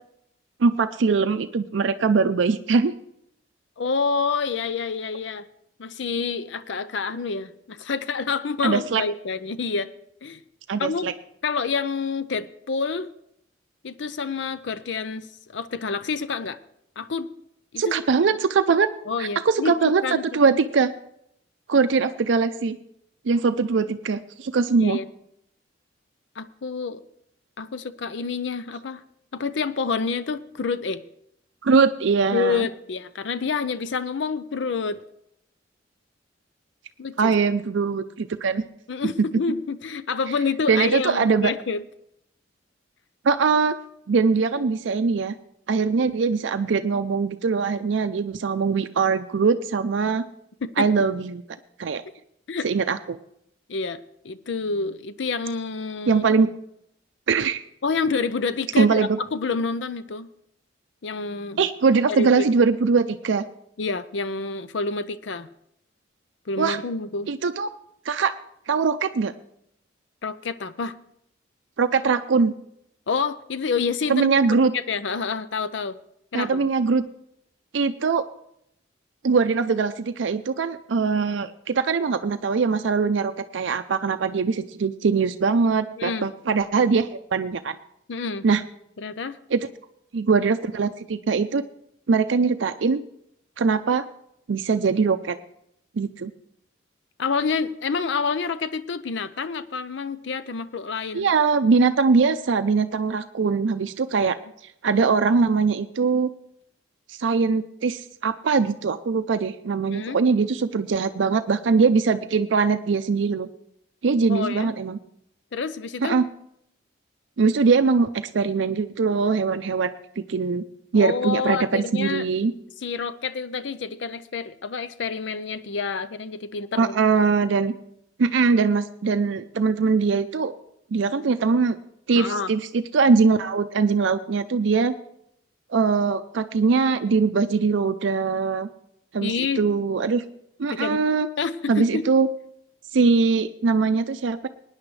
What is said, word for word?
empat film itu mereka baru baikan. Oh, ya ya ya ya. Masih agak-agak anu ya. Agak-agak lama Ada slack. baikannya. Iya. Ada Kamu slack. kalau yang Deadpool itu sama Guardians of the Galaxy suka nggak? Aku itu Suka banget, suka banget. Oh ya, Aku suka itu banget kan. satu dua tiga Guardian of the Galaxy. Yang satu dua tiga suka Iya, semua. iya. Aku aku suka ininya apa? Apa itu yang pohonnya itu Groot eh. Groot, iya. Groot ya, karena dia hanya bisa ngomong Groot. Lucu. I am Groot gitu kan. Apapun itu Dan I itu tuh am ada ba- Groot. Uh-uh. Dan dia kan bisa ini ya. Akhirnya dia bisa upgrade ngomong gitu loh. Akhirnya dia bisa ngomong we are Groot sama I love you kayak seingat aku. Iya, itu itu yang Yang paling Oh, yang dua ribu dua puluh tiga yang paling ya? Aku belum nonton itu. Yang eh Guardian of the Galaxy dua ribu dua puluh tiga. Iya, yang volume tiga. Belum Wah, nonton aku. Itu tuh kakak tahu Rocket nggak? Rocket apa? Rocket Raccoon. Oh, itu oh iya sih temennya Groot ya. Tahu tahu. Nah, temennya Groot itu Guardian of the Galaxy tiga itu kan uh, kita kan emang nggak pernah tahu ya masa lalunya Rocket kayak apa, kenapa dia bisa jadi jenius banget, hmm. padahal dia hewan ya kan. Hmm. Nah, ternyata itu di Guardian of the Galaxy tiga itu mereka nyeritain kenapa bisa jadi Rocket gitu. Awalnya emang awalnya Rocket itu binatang apa memang dia ada makhluk lain? Iya, binatang biasa, binatang rakun. Habis itu kayak ada orang namanya itu scientist apa gitu, aku lupa deh namanya. Hmm. Pokoknya dia tuh super jahat banget, bahkan dia bisa bikin planet dia sendiri loh. Dia jenius oh, ya? banget emang. Terus habis itu? Uh-uh. Habis itu dia emang eksperimen gitu loh, hewan-hewan bikin biar oh, punya peradaban sendiri. Si Rocket itu tadi jadikan eksper apa eksperimennya dia, akhirnya jadi pintar. Uh-uh, dan uh-uh, dan mas dan teman-teman dia itu dia kan punya teman Tips, uh-huh. Tips itu tuh anjing laut, anjing lautnya tuh dia Uh, kakinya dirubah jadi roda. Habis Ih. itu aduh uh-uh. habis itu si namanya tuh siapa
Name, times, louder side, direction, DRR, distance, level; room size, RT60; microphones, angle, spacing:
voice 1, 0.6-2.9 8.6-9.0 10.7-11.1 17.8-18.9 19.2-20.0 20.3-20.9 21.7-22.8 23.3-25.0 31.6-32.7 37.2-38.6 39.0-39.1 40.7-41.5 43.2-43.8 44.1-45.3 45.7-50.2 50.8-51.4 51.8-52.0 52.6-53.2 56.1-56.5 57.3-57.6 58.8-59.2 61.6-63.4 66.6-66.8 67.3-67.7 68.1-68.4 68.7-69.3 71.8-72.5 74.1-74.7 76.3-77.0 77.7-78.3 79.2-87.8 88.4-88.6 89.5-89.7 90.1-91.6 92.1-93.0 93.6-94.0 94.5-95.4 96.0-96.3 101.1-104.4 104.6-106.3 107.1-113.5 114.0-115.0 116.0-116.3 117.4-119.9 120.3-120.6 120.9-122.5 126.8-127.7 128.2-130.5 130.9-131.8 132.1-134.9 135.7-138.7 139.1-140.2 140.6-141.3 141.7-142.3 142.9-144.5, right 5 dB, 75° right, 9 dB, 0.5 m, -21 dB
voice 2, 3.8-5.4 5.8-9.9 10.2-10.4 10.8-11.1 11.4-13.1 13.8-15.3 15.5-16.6 17.0-17.3 17.7-18.0 19.1-20.6 24.8-25.1 26.4-27.0 27.6-29.0 29.3-31.0 32.3-35.0 37.0-37.3 38.9-41.8 50.6-50.9 52.5-52.7 53.7-54.0 54.2-56.2 57.8-60.3 61.0-61.6 62.1-62.7 63.8-65.5 66.5-67.3 70.2-70.9 73.1-74.3 74.7-76.0 76.3-76.6 86.0-86.3 88.1-88.4 89.0-89.4 97.2-101.3 104.2-104.3 109.9-110.2 114.3-114.7 115.5-116.2 120.9-122.3 122.8-127.0 132.1-132.5 139.2-139.6 140.7-141.0 141.4-142.0, left 5 dB, 70° left, 13 dB, 0.5 m, -28 dB
19.5 x 9.8 x 3.2 m, 0.75 s
head